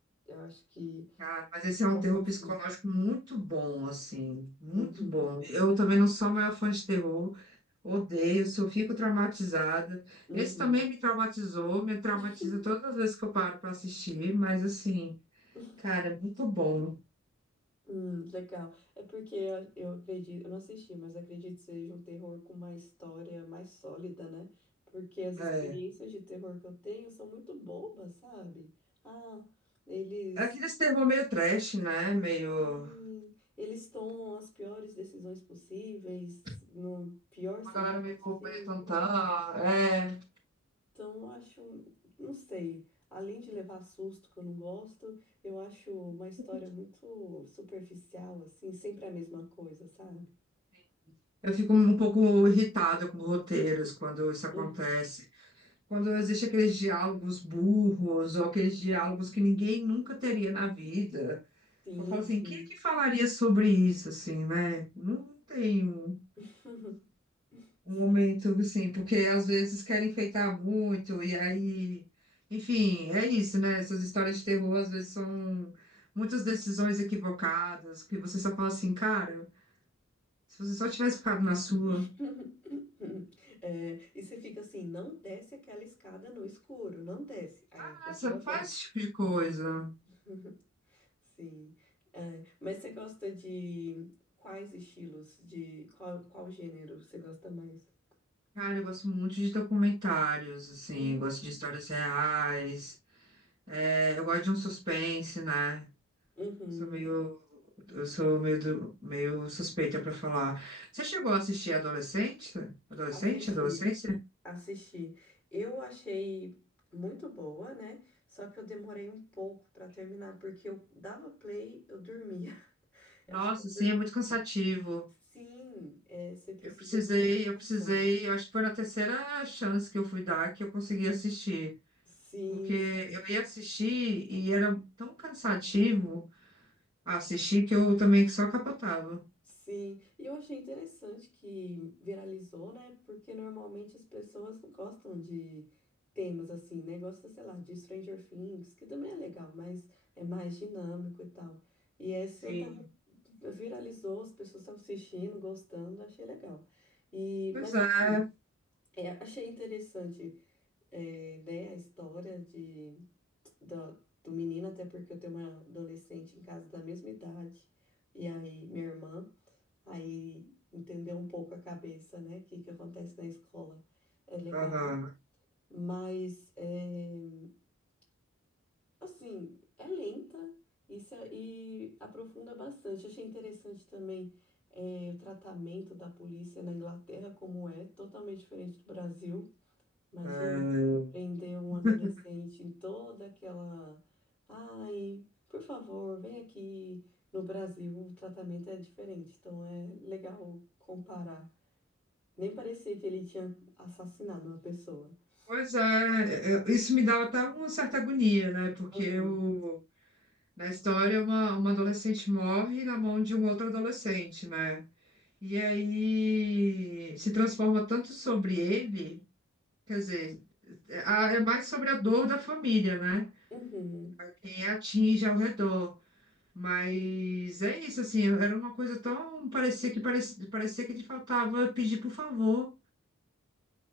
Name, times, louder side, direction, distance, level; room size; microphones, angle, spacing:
voice 1, 0.3-1.1 1.9-2.6 4.8-5.2 10.3-10.8 12.1-12.7 15.5-15.9 17.9-24.5 24.9-28.7 29.0-29.5 29.9-30.5 32.6-36.4 36.7-38.0 38.4-38.9 40.9-50.3 54.5-54.8 61.8-62.7 66.4-67.1 67.5-67.7 81.9-88.7 90.2-90.6 90.9-91.1 91.4-97.8 100.9-101.6 106.4-107.0 113.1-113.8 114.4-116.6 116.9-123.5 123.8-123.9 125.3-128.1 132.2-132.7 133.1-133.2 139.7-145.7 146.2-151.6 152.0-158.2 159.0-160.4 160.9-163.1 163.6-167.6 168.1-169.3 169.8-173.8 174.3-174.9 175.7-177.5 179.0-180.6 180.9-184.3 184.7-189.5 190.1-190.6 191.1-194.0 194.5-197.1 197.3-200.6 200.9-201.5 202.4-205.5 208.9-209.4 223.5-224.2, left 2 dB, 5° left, 3.7 m, -43 dB
voice 2, 1.2-7.5 7.8-15.1 15.8-16.9 25.4-25.7 30.4-32.9 37.7-40.2 51.4-55.5 55.9-61.4 62.1-66.2 67.9-72.0 72.5-75.7 76.1-79.5 80.6-82.1 87.8-89.9 98.6-102.9 103.7-105.9 106.8-107.3 107.9-114.1 123.3-125.0 126.8-131.7 132.5-136.2 137.1-139.2 152.5-152.7 157.5-158.2 174.5-175.1 190.2-191.1 191.8-191.9 205.5-209.8 210.6-214.8 215.4-219.2 219.9-220.4 220.7-223.3 224.2-225.9 226.5-232.7, left 1 dB, 20° right, 6.0 m, -30 dB
10.5 x 6.0 x 2.4 m
head